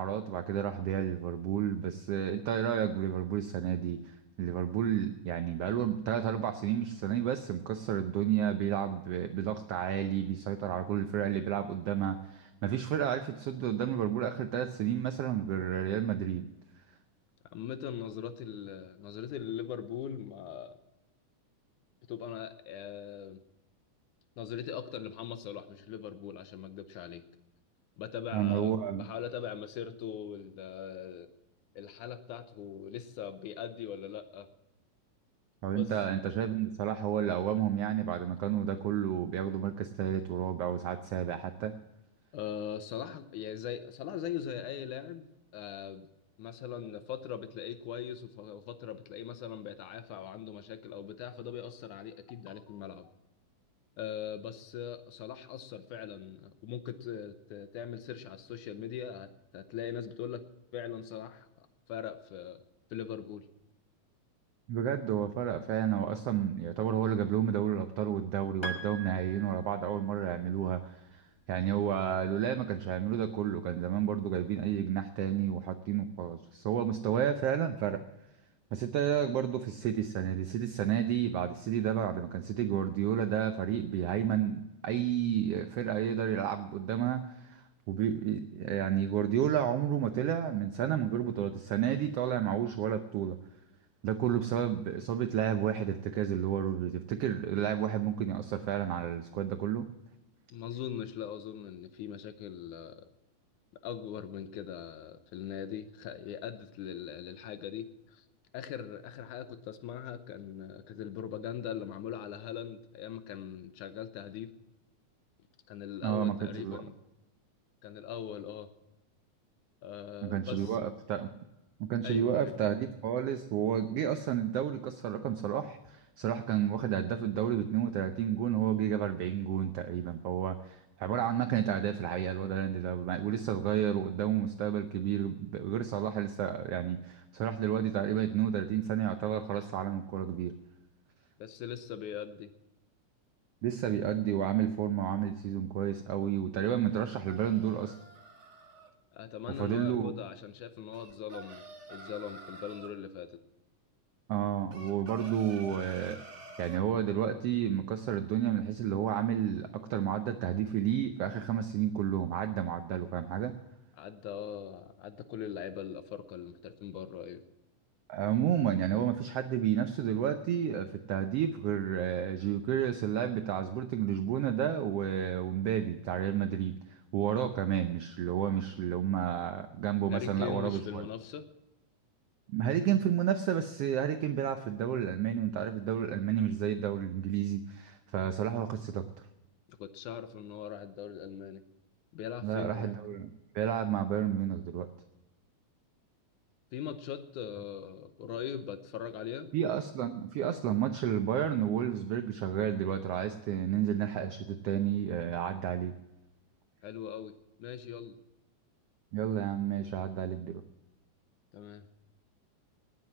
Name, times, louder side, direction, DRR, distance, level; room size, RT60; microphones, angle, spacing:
voice 1, 0.0-16.5 28.3-29.0 35.6-41.7 64.7-71.2 71.5-78.0 78.7-93.4 94.0-99.9 116.0-116.8 120.2-121.3 121.8-140.5 143.6-147.9 149.6-150.1 154.3-156.2 156.6-163.5 168.1-181.1 182.5-189.0 192.4-193.3 193.5-194.9 199.5-205.9 209.1-210.6, right 10 dB, 70° right, 8 dB, 1.5 m, -31 dB
voice 2, 17.5-20.8 22.1-23.4 24.4-27.2 28.0-31.3 31.8-34.5 35.7-36.0 42.3-45.3 45.5-46.1 46.4-53.1 54.0-60.4 60.7-61.5 61.9-62.6 62.9-63.5 100.5-103.1 103.8-108.3 108.5-114.5 115.7-116.9 117.8-118.7 119.8-120.8 122.0-122.6 141.4-142.5 149.1-153.4 164.0-167.4 180.1-181.5 189.7-191.6 192.1-192.9 196.7-199.5 206.8-208.2 211.5-211.9, left 9 dB, 80° left, 11 dB, 2.3 m, -41 dB
Piano, 68.6-70.3, right 1 dB, 35° left, 0.4 m, -42 dB
sound 1, 146.9-148.9 150.9-152.9 154.7-156.8, right 3 dB, 55° right, 0.7 m, -49 dB
19.0 x 7.8 x 7.2 m, 1.0 s
omnidirectional pair, 3.5 m